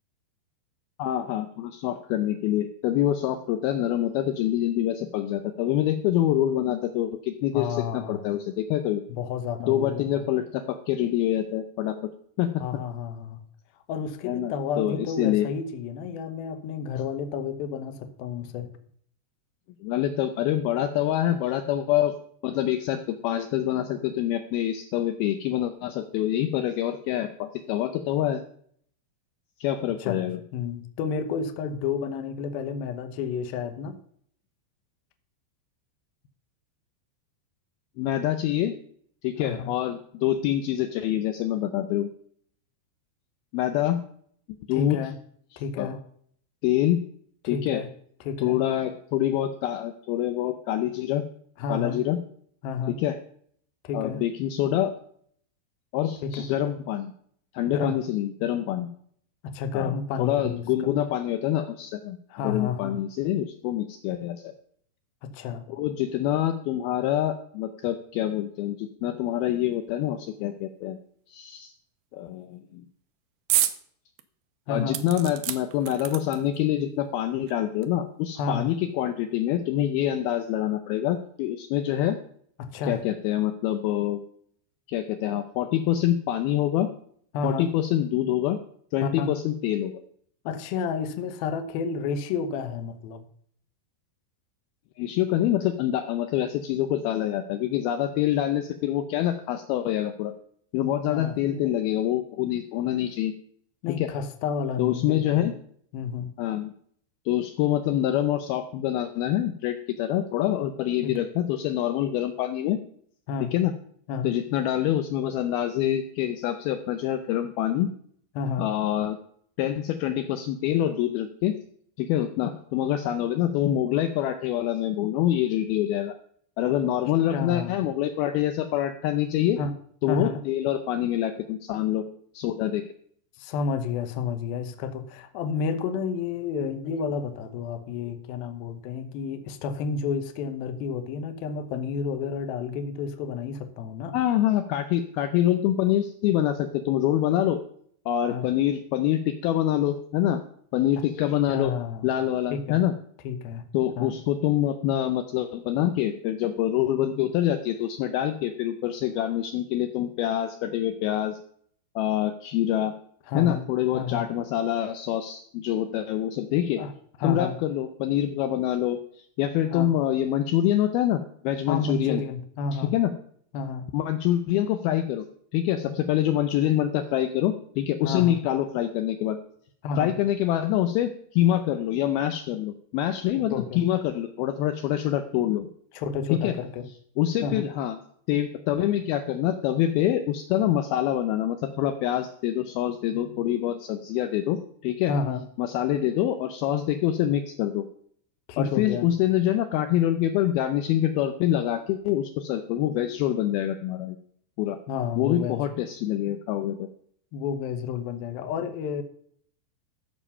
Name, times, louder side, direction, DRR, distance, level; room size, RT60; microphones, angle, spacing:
voice 1, 1.0-9.0 9.7-12.1 12.4-12.5 14.3-15.5 19.8-22.1 22.4-28.4 29.6-30.4 38.0-38.7 39.2-42.1 43.5-44.0 44.7-45.0 45.8-45.9 46.6-47.0 47.4-47.8 48.4-51.3 51.7-52.2 52.9-53.2 53.9-54.9 55.9-57.1 57.5-58.9 59.7-59.9 60.2-62.2 62.4-64.5 65.7-71.0 71.3-71.7 72.1-72.8 74.7-82.2 82.8-84.2 84.9-86.9 87.4-88.6 88.9-90.0 95.0-100.3 100.7-103.3 104.0-104.1 104.8-105.5 106.4-106.7 107.3-112.8 113.4-113.7 114.2-117.9 118.6-119.2 119.6-121.5 122.0-126.2 126.6-129.6 130.0-132.0 132.3-132.8 144.1-147.6 148.1-150.4 150.7-151.7 152.0-152.9 153.7-161.4 162.0-162.9 163.3-166.8 167.2-169.0 169.4-172.2 172.7-173.1 173.9-175.3 175.5-179.4 180.0-185.7 186.3-186.5 187.2-188.0 188.3-195.1 195.6-197.9 198.6-204.2 204.6-204.8 205.2-206.9, left 12 dB, 90° left, 8 dB, 2.1 m, -26 dB
voice 2, 7.5-8.2 9.1-10.3 12.6-13.4 13.9-18.7 30.0-34.0 39.4-39.8 44.7-45.2 45.6-46.0 47.5-47.9 48.2-48.6 51.6-52.0 52.6-53.0 53.8-54.2 56.2-56.5 57.7-58.0 59.4-60.7 60.9-61.1 62.3-63.0 65.2-65.6 74.7-75.0 78.4-78.7 82.6-83.0 87.3-87.7 89.0-89.3 90.5-93.3 101.0-101.7 103.8-105.5 105.9-106.3 111.0-111.1 113.3-113.5 114.1-114.3 118.4-118.7 127.3-127.8 129.6-129.7 130.1-130.4 133.4-144.2 148.3-148.5 151.5-152.1 152.5-152.8 153.2-153.7 154.0-154.1 163.3-163.6 163.9-164.3 166.7-166.9 167.2-167.6 169.7-170.0 171.7-172.9 173.5-173.9 178.0-178.4 179.8-180.2 183.5-183.8 185.9-186.9 187.4-187.7 193.1-193.5 195.1-195.4 198.5-199.1 204.9-205.6 207.3-209.0, left 6 dB, 75° left, 8 dB, 2.4 m, -31 dB
sound 1, 73.5-73.8 74.2-74.3 74.9-76.6 77.5-77.6 77.8-77.9, right 13 dB, 80° right, 2.3 m, -28 dB
13.5 x 7.1 x 5.4 m, 0.62 s
omnidirectional pair, 5.2 m